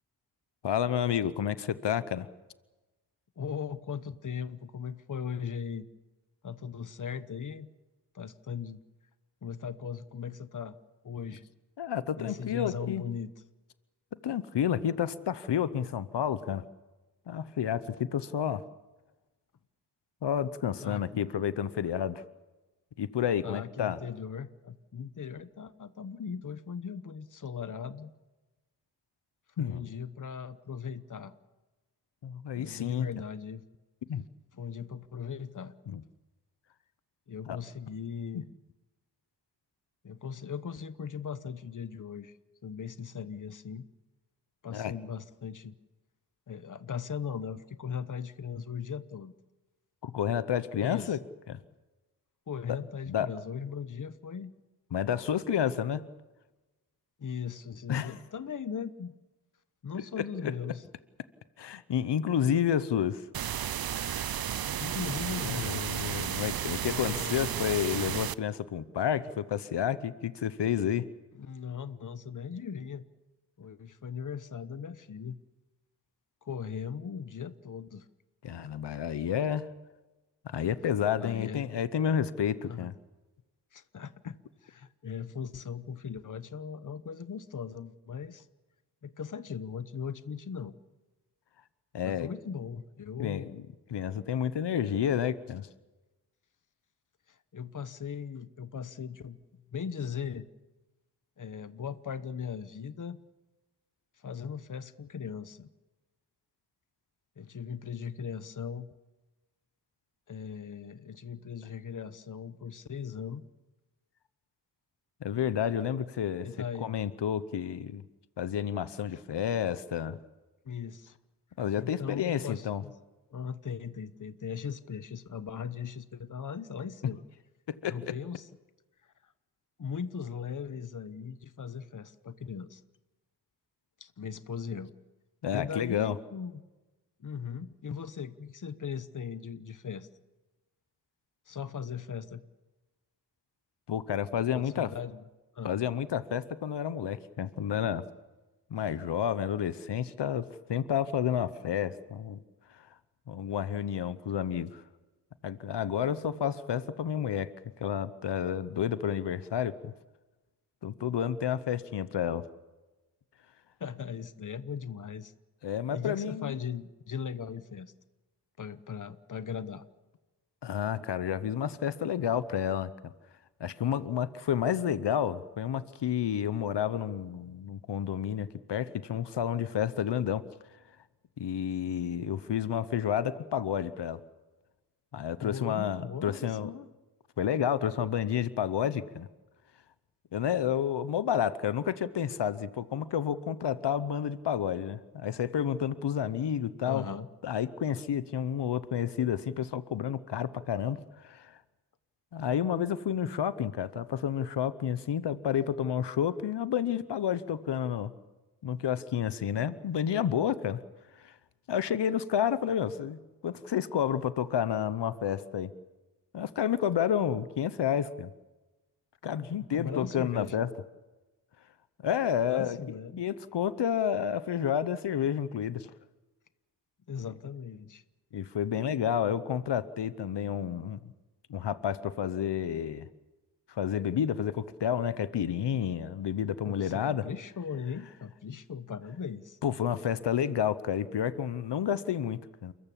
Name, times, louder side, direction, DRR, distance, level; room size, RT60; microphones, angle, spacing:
voice 1, 0.6-2.3 11.8-13.0 14.2-16.6 17.3-18.6 20.2-22.2 23.0-24.0 29.6-29.8 32.2-33.1 34.1-34.2 35.9-36.0 37.5-37.6 44.7-44.9 50.0-51.2 51.5-51.6 53.1-53.3 54.9-56.0 57.9-58.2 60.4-60.5 61.6-63.3 63.9-64.4 65.4-71.1 78.4-79.7 80.4-82.9 91.9-92.3 93.2-93.6 93.9-95.7 115.2-116.5 116.8-118.0 118.4-120.2 121.6-122.8 127.8-128.1 135.4-136.1 143.9-144.9 145.6-148.0 148.7-152.4 153.3-154.8 155.4-157.5 157.8-159.9 160.8-162.5 165.6-166.6 170.6-173.1 173.6-180.4 181.4-184.2 185.1-186.7 187.4-189.3 190.3-197.1 197.4-201.0 201.2-201.6 202.3-208.1 208.6-210.8 211.2-211.3 211.7-213.2 213.4-215.7 216.3-218.3 219.2-220.7 222.0-222.8 223.2-225.9 228.3-231.0 231.5-233.1 233.7-237.2 239.6-242.7, left 9 dB, 90° left, 15 dB, 0.9 m, -30 dB
voice 2, 3.4-5.9 6.4-7.7 8.1-8.8 9.4-10.8 11.0-11.5 12.2-13.3 20.8-21.2 23.4-28.1 29.6-31.3 32.6-33.6 34.5-35.7 37.3-38.5 40.0-42.3 42.6-43.9 44.6-45.7 46.5-49.3 50.8-51.2 52.5-54.5 57.2-59.1 59.8-60.8 64.8-66.0 66.8-67.6 71.4-73.0 73.6-75.4 76.4-78.1 81.2-81.7 82.6-82.9 83.7-84.4 84.6-88.5 89.0-90.7 92.0-93.5 97.3-100.5 101.4-103.2 104.2-105.7 107.4-108.9 110.3-113.5 116.4-116.9 120.6-121.1 121.7-122.9 123.3-127.2 127.9-128.5 129.8-132.8 134.0-134.9 135.5-136.6 137.2-140.1 141.5-142.4 144.6-145.3 145.5-145.8 163.8-165.3 165.9-167.9 168.6-169.9 185.4-186.9 196.8-197.3 219.5-220.6 222.5-223.2 227.1-228.0 229.2-229.3 236.7-239.6, left 7 dB, 50° left, 14 dB, 1.0 m, -38 dB
sound 1, 63.3-68.3, right 10 dB, 60° right, 0.6 m, -33 dB
29.0 x 14.5 x 8.5 m, 1.1 s
wide cardioid pair, 115°, 40 cm